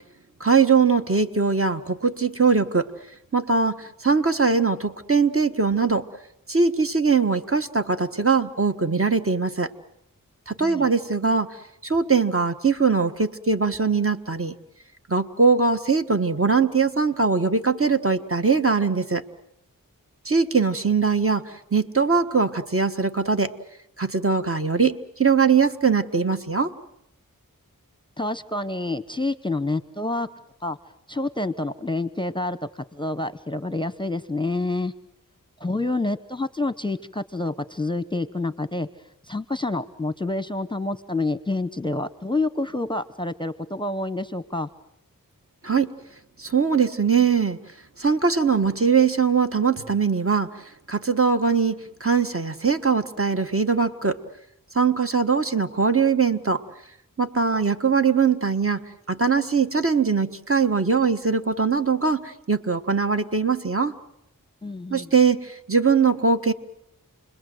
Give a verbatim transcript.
会場の提供や告知協力、また参加者への特典提供など、地域資源を生かした形が多く見られています。例えばではい。すが、商店が寄付の受付場所になったり、学校が生徒にボランティア参加を呼びかけるといった例があるんです。地域の信頼やネットワークを活用することで、活動がより広がりやすくなっていますよ。確かに地域のネットワークとか商店との連携があると活動が広がりやすいですね。こういうネット発の地域活動が続いていく中で、参加者のモチベーションを保つために現地ではどういう工夫がされていることが多いんでしょうか？はい、そうですね。参加者のモチベーションを保つためには、活動後に感謝や成果を伝えるフィードバック、参加者同士の交流イベント、また役割分担や新しいチャレンジの機会を用意することなどがよく行われていますよ。うんうそしん。て自分の貢献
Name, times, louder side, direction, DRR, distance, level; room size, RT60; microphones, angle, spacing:
voice 1, 0.4-2.9 3.3-6.0 6.5-9.7 10.5-11.6 11.8-14.5 15.1-19.2 20.2-23.5 24.0-26.7 45.6-45.9 46.4-47.6 48.0-50.5 50.9-54.2 54.7-56.6 57.2-63.9 64.9-66.5, right 5 dB, 40° right, 6 dB, 1.5 m, -21 dB
voice 2, 10.6-10.9 28.2-30.3 30.6-30.8 31.1-32.6 32.9-34.9 35.6-38.9 39.3-44.7 64.6-65.1, left 2 dB, 15° left, 13 dB, 0.9 m, -28 dB
29.5 x 21.5 x 7.9 m, 0.78 s
wide cardioid pair, 50°, 34 cm